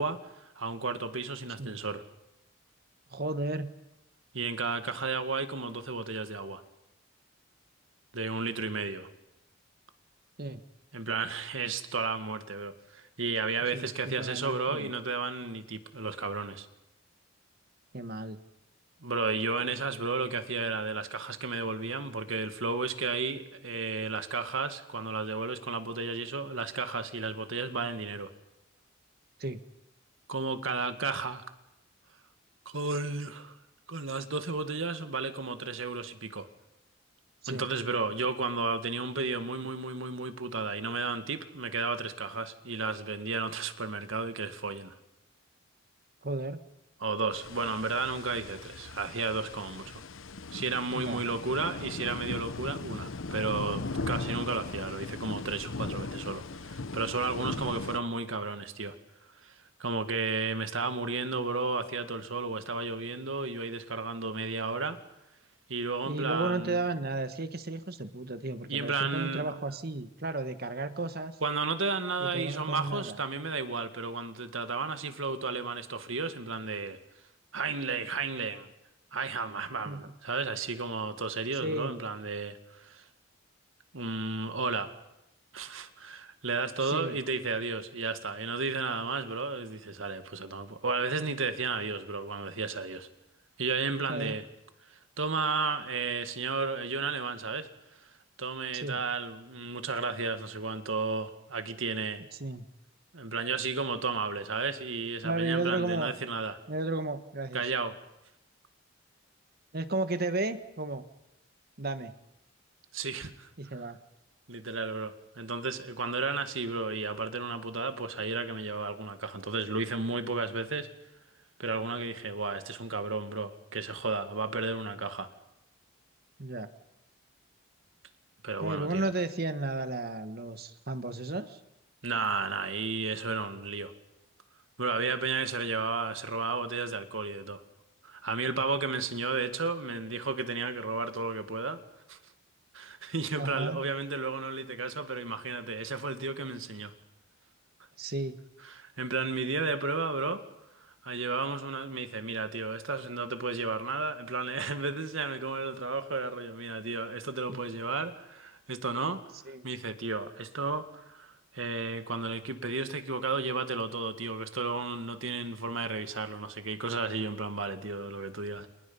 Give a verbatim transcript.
a un cuarto piso sin ascensor. Joder. Y en cada caja de agua hay como doce botellas de agua. De un litro y medio. Sí. En plan, es toda la muerte, bro. Y había veces que hacías eso, bro, y no te daban ni tip los cabrones. Qué mal. Bro, y yo en esas, bro, lo que hacía era de las cajas que me devolvían, porque el flow es que ahí eh, las cajas, cuando las devuelves con las botellas y eso, las cajas y las botellas valen dinero. Sí. Como cada caja con, con las doce botellas vale como tres euros y pico. Sí. Entonces, bro, yo cuando tenía un pedido muy, muy, muy, muy, muy putada y no me daban tip, me quedaba tres cajas y las vendía en otro supermercado y que les follen. Joder. O dos. Bueno, en verdad nunca hice tres. Hacía dos como mucho. Si era muy, muy locura y si era medio locura, una. Pero casi nunca lo hacía. Lo hice como tres o cuatro veces solo. Pero solo algunos como que fueron muy cabrones, tío. Como que me estaba muriendo, bro, hacía todo el sol o estaba lloviendo y yo ahí descargando media hora. Y luego en y plan... luego no te daban nada. Es que hay que ser hijos de puta, tío. Porque y en plan... un trabajo así, claro, de cargar cosas... Cuando no te dan nada y son majos, nada. También me da igual. Pero cuando te trataban así flow to alemán estos fríos, en plan de... Heinlein, Heinlein, Heinlein, ¿sabes? Así como todos serios, sí. ¿no? En plan de... Um, hola. Le das todo sí. y te dice adiós y ya está. Y no te dice nada más, bro. Y dices, vale, pues a tomar... O a veces ni te decían adiós, bro, cuando decías adiós. Y yo ahí en plan de... Toma, eh, señor, yo en alemán, ¿sabes? Tome sí. tal, muchas gracias, no sé cuánto, aquí tiene. Sí. En plan, yo así como tú amable, ¿sabes? Y esa no, peña en plan como, de no decir nada. El otro como, gracias. Callao. Es como que te ve, como, dame. Sí. Y se va. Literal, bro. Entonces, cuando eran así, bro, y aparte era una putada, pues ahí era que me llevaba alguna caja. Entonces lo hice muy pocas veces. Pero alguna que dije, buah, este es un cabrón, bro, que se joda, va a perder una caja. Ya. Pero bueno, ¿cómo no te decían nada la, los ambos esos? Nah, nah, y eso era un lío. Bueno, había peña que se llevaba, se robaba botellas de alcohol y de todo. A mí el pavo que me enseñó, de hecho, me dijo que tenía que robar todo lo que pueda. Y yo, plan, obviamente, luego no le hice caso, pero imagínate, ese fue el tío que me enseñó. Sí. En plan, mi día de prueba, bro... Llevábamos unas, me dice, mira tío, estas no te puedes llevar nada, en plan, en vez de enseñarme cómo era el trabajo, era rollo, mira tío, esto te lo puedes llevar, esto no, sí. Me dice, tío, esto, eh, cuando el pedido esté equivocado, llévatelo todo, tío, que esto no tienen forma de revisarlo, no sé qué, y cosas así, yo en plan, vale tío, lo que tú digas.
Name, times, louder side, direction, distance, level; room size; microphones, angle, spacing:
voice 1, 0.0-2.0 4.3-6.6 8.1-9.1 10.9-16.7 19.0-28.3 30.3-31.4 32.7-33.6 33.9-36.5 37.5-44.9 47.0-50.0 50.5-59.0 59.4-65.0 65.7-66.9 68.7-69.4 71.4-77.0 77.5-78.7 79.1-83.0 83.9-84.9 85.5-93.1 93.6-94.4 95.2-97.7 98.0-98.1 98.4-102.2 103.1-106.6 107.5-107.9 112.9-113.5 114.5-120.9 121.6-125.3 128.4-129.1 132.0-133.9 134.8-137.6 138.0-141.8 142.1-142.2 142.7-146.9 148.6-150.4 150.7-159.2 159.6-168.7, right 4 dB, 80° right, 2.0 m, -33 dB
voice 2, 3.1-3.7 10.4-10.6 13.7-14.9 17.9-18.4 29.4-29.6 37.4-37.7 46.2-46.6 50.9-51.2 57.5-57.8 66.0-71.3 72.2-73.2 79.8-80.1 81.6-82.0 86.8-87.2 94.1-94.3 98.7-99.0 102.4-102.6 105.2-106.1 106.7-107.6 109.7-111.0 111.8-112.1 113.6-114.0 126.4-126.7 128.6-131.6 143.4-143.8 148.0-148.3 157.5-157.6 159.5-159.6, right 2 dB, 50° right, 1.6 m, -33 dB
sound 1, 47.3-58.0, left 3 dB, 85° left, 1.0 m, -38 dB
30.0 x 27.5 x 5.6 m
head